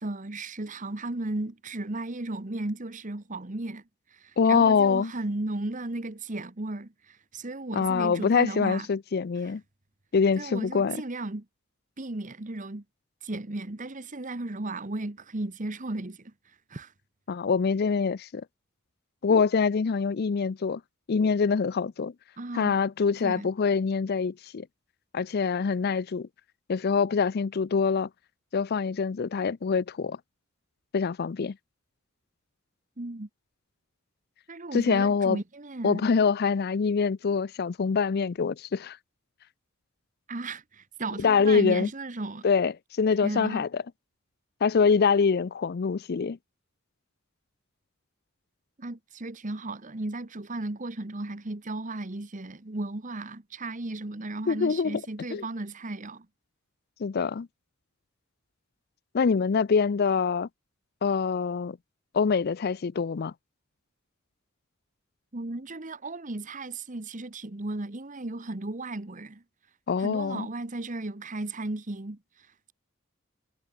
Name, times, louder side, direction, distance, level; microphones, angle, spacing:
voice 1, 0.0-3.8 4.1-8.9 9.4-9.5 10.4-11.4 12.0-12.8 13.2-16.9 22.4-22.8 23.2-23.5 33.0-33.3 34.5-36.1 40.3-42.5 43.2-43.6 48.8-56.3 65.3-69.4 70.0-72.7, right 2 dB, 40° right, 1.2 m, -35 dB
voice 2, 4.4-5.1 7.7-9.6 10.1-11.0 17.3-18.4 19.2-20.8 21.1-22.1 22.5-24.7 25.1-26.3 26.7-28.1 28.5-30.2 30.9-31.6 34.7-35.4 35.8-39.0 41.2-41.9 42.4-43.8 44.6-46.4 54.5-55.0 55.3-55.4 57.0-57.5 59.1-60.5 61.0-61.8 62.1-63.3 69.9-70.5, left 5 dB, 50° left, 0.4 m, -25 dB
head